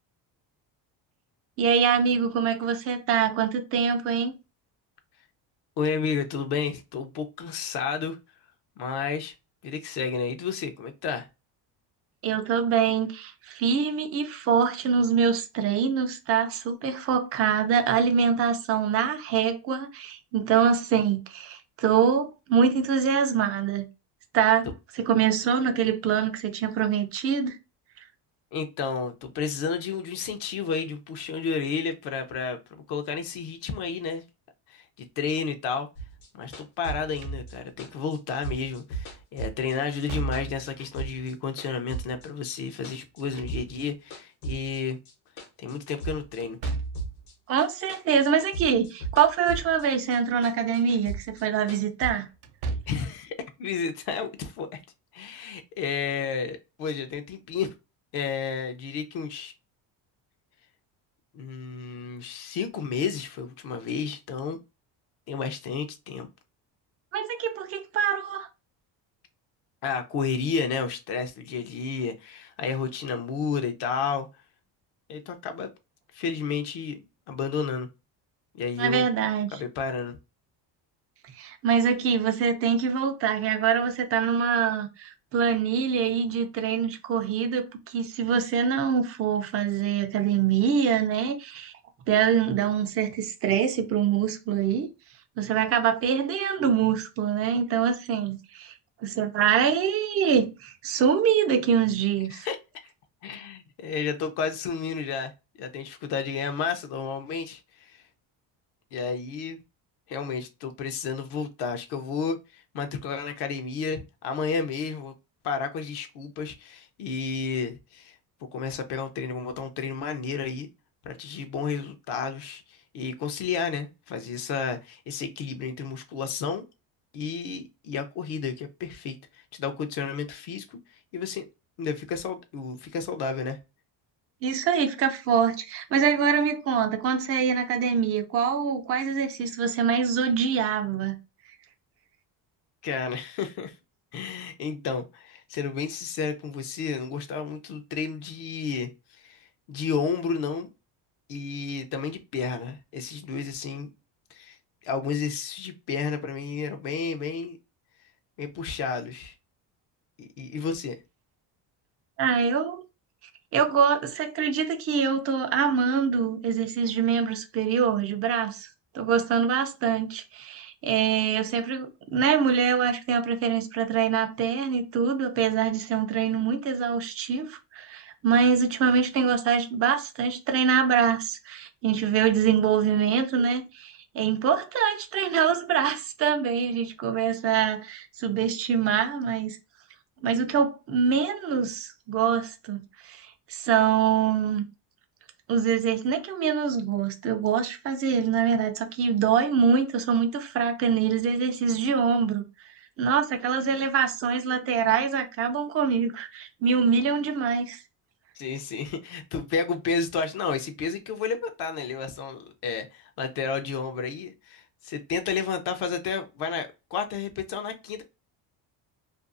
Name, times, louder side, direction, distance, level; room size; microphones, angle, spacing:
voice 1, 1.6-4.4 12.2-23.9 24.3-24.7 25.0-27.6 47.5-52.3 67.1-68.5 78.8-79.5 81.4-91.7 92.1-94.9 95.4-98.7 99.0-102.5 134.4-141.2 162.2-162.8 163.5-168.7 168.9-189.6 190.2-193.2 193.5-194.7 195.5-202.5 203.0-207.8, right 7 dB, 35° right, 0.4 m, -24 dB
voice 2, 5.8-8.2 8.8-9.3 9.6-11.3 28.5-34.2 34.7-35.9 36.3-45.0 45.6-46.6 52.9-54.8 55.1-57.7 58.1-59.5 61.3-64.6 65.3-66.3 69.8-74.3 75.1-75.7 76.1-77.9 78.5-79.1 79.5-80.2 102.3-102.6 102.8-102.9 103.2-105.3 105.6-108.0 108.9-109.6 110.1-115.1 115.4-118.1 118.5-120.7 121.0-126.6 127.1-130.8 131.1-131.5 131.8-133.6 142.8-143.8 144.1-148.9 149.2-150.7 151.3-153.9 154.3-154.6 154.8-157.6 158.4-159.3 160.2-161.0 208.4-218.0, left 5 dB, 60° left, 0.6 m, -31 dB
sound 1, 36.0-40.1 40.3-42.3 42.5-43.9 44.1-47.6 47.9-49.9 50.1-52.1, right 4 dB, 85° left, 1.0 m, -37 dB
Slam / Thump thud, 37.0-37.9 39.9-40.8 43.0-44.1 46.4-47.2 49.3-49.9 50.2-50.3 52.3-53.2, right 3 dB, 90° right, 0.6 m, -35 dB
2.5 x 2.3 x 2.4 m
cardioid pair, 145°, 44 cm